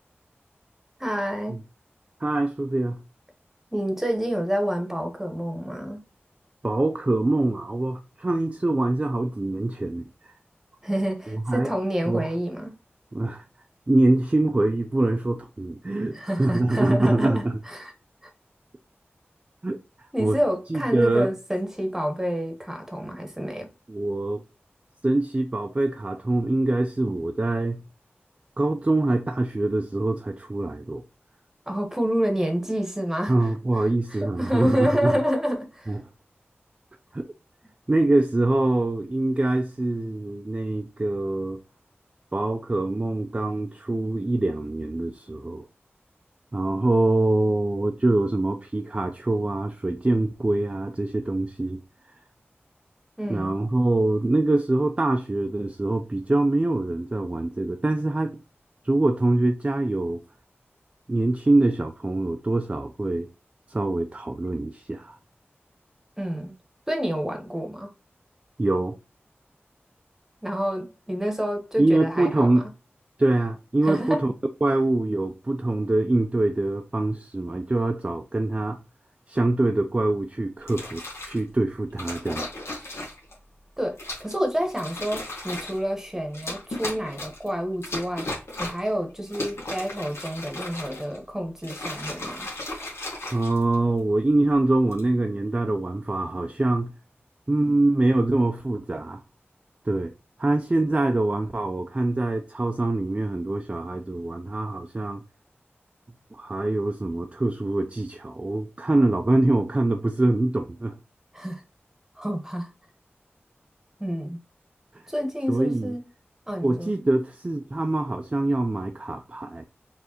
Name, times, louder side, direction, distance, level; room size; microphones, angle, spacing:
voice 1, 1.0-1.6 3.7-6.0 10.8-12.8 16.1-17.9 18.2-18.3 20.1-23.7 31.7-33.3 33.8-36.0 53.2-53.5 66.2-66.6 66.9-67.9 70.4-72.6 73.8-74.2 83.8-88.3 88.6-92.5 111.3-111.6 112.2-112.7 114.0-114.4 115.1-116.1 116.5-116.9, equal, 10° right, 1.2 m, -28 dB
voice 2, 2.2-3.0 6.6-10.1 11.3-11.7 12.1-12.3 13.1-13.4 13.9-17.5 19.6-19.8 20.2-20.4 20.7-21.3 23.9-24.4 25.0-27.8 28.6-31.0 33.3-35.2 35.9-36.0 37.1-37.3 37.9-41.6 42.3-45.6 46.5-51.8 53.3-58.4 58.8-60.2 61.1-63.3 63.7-65.2 68.6-69.0 71.8-72.7 73.2-74.3 74.6-78.8 79.3-82.5 82.9-83.0 93.3-96.9 97.5-99.2 99.9-100.1 100.4-105.2 106.3-111.0 114.9-115.0 115.5-115.9 116.6-119.6, right 2 dB, 30° right, 0.4 m, -24 dB
sound 1, 80.6-81.4 82.0-83.3 84.0-84.4 84.7-85.8 86.3-87.5 87.8-88.9 89.3-91.2 91.6-94.0 94.7-95.1, left 1 dB, 85° left, 1.7 m, -35 dB
4.5 x 3.3 x 3.0 m
wide cardioid pair, 80°, 4 cm